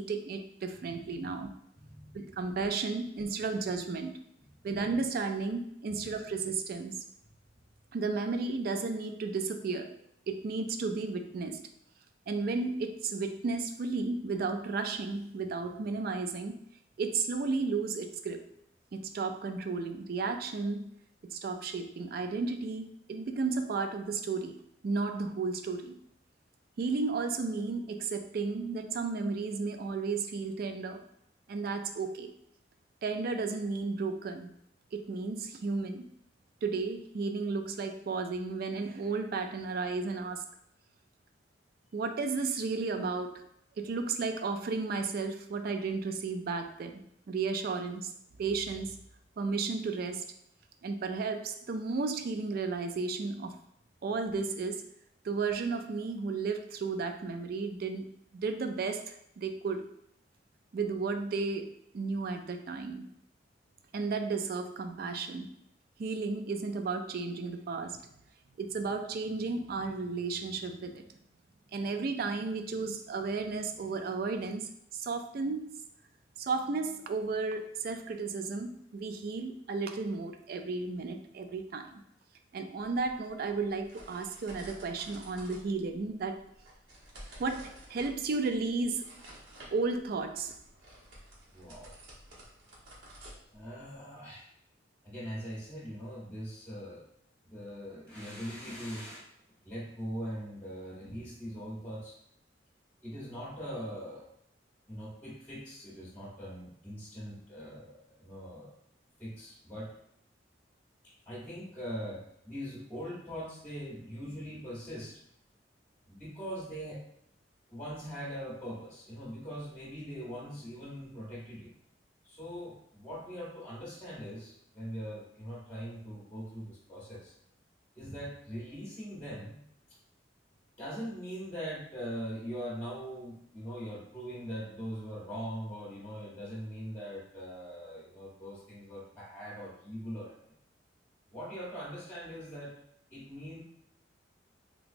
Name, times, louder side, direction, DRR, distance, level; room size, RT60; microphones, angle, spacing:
voice 1, 0.0-1.5 2.1-4.2 4.6-7.0 7.9-10.0 10.3-11.6 12.3-16.5 17.0-18.4 18.9-20.9 21.2-24.6 24.8-26.0 26.8-31.1 31.5-32.3 33.0-34.5 34.9-36.0 36.6-40.4 41.9-43.5 43.8-48.1 48.4-49.0 49.4-50.3 50.8-53.6 54.0-54.8 55.2-59.8 60.7-63.1 63.9-65.5 66.0-68.0 68.6-71.0 71.7-75.8 76.4-81.9 82.5-86.4 87.4-89.1 89.7-90.6, right 4 dB, 55° right, 7 dB, 0.3 m, -33 dB
voice 2, 1.7-2.2 4.6-4.9 6.0-6.1 91.5-92.0 93.5-94.5 95.0-97.0 97.5-99.2 99.6-102.2 103.0-104.3 104.9-108.8 109.2-109.9 111.3-115.2 116.0-117.1 117.7-121.7 122.2-127.3 127.9-129.6 130.8-140.4 141.3-142.7 143.1-143.6, equal, 10° left, -6 dB, 0.8 m, -41 dB
sound 1, 83.0-94.0, right 1 dB, 85° right, 1.1 m, -52 dB
3.3 x 3.0 x 2.5 m, 0.72 s
head